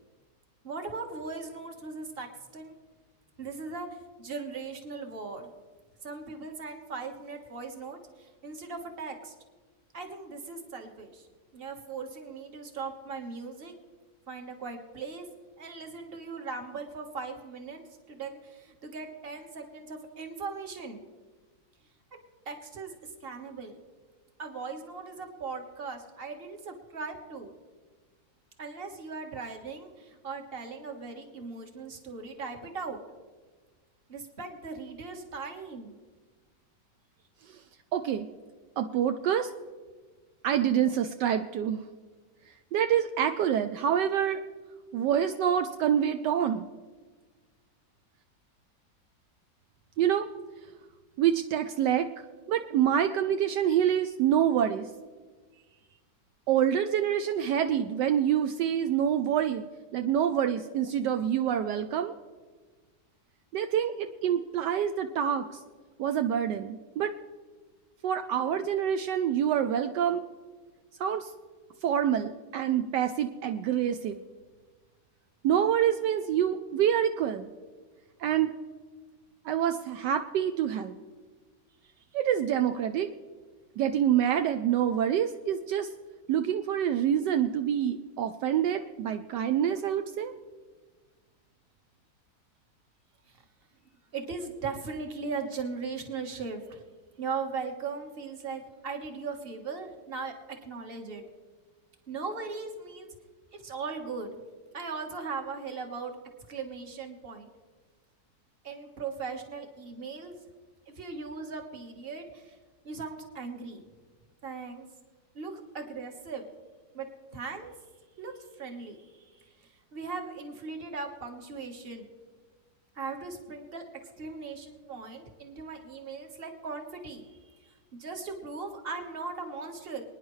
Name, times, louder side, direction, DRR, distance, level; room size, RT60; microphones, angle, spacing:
voice 1, 0.6-2.7 3.4-3.9 4.2-5.5 6.0-9.3 9.9-11.3 11.5-13.7 14.3-15.3 15.6-21.0 22.4-23.8 24.4-27.5 28.6-33.0 34.1-36.0 94.1-96.8 97.2-100.3 100.6-101.2 102.1-103.1 103.5-104.4 104.7-106.1 106.5-107.5 108.6-110.3 110.9-112.6 112.8-113.8 114.4-114.8 115.3-116.5 116.9-117.1 117.3-117.7 118.2-122.1 122.9-123.8 124.2-127.7 128.0-130.0, right 4 dB, 35° right, 4 dB, 1.4 m, -39 dB
voice 2, 37.9-38.3 38.8-39.5 40.4-41.8 42.7-44.4 44.9-46.7 50.0-50.3 51.2-52.1 52.5-54.9 56.5-59.6 59.9-62.1 63.5-65.4 66.0-67.1 68.0-70.3 71.0-71.3 71.8-74.2 75.4-77.5 78.2-78.5 79.4-80.9 82.1-83.1 83.8-85.9 86.3-90.3, right 9 dB, 75° right, 8 dB, 1.2 m, -26 dB
27.5 x 9.9 x 3.2 m, 1.4 s
omnidirectional pair, 1.9 m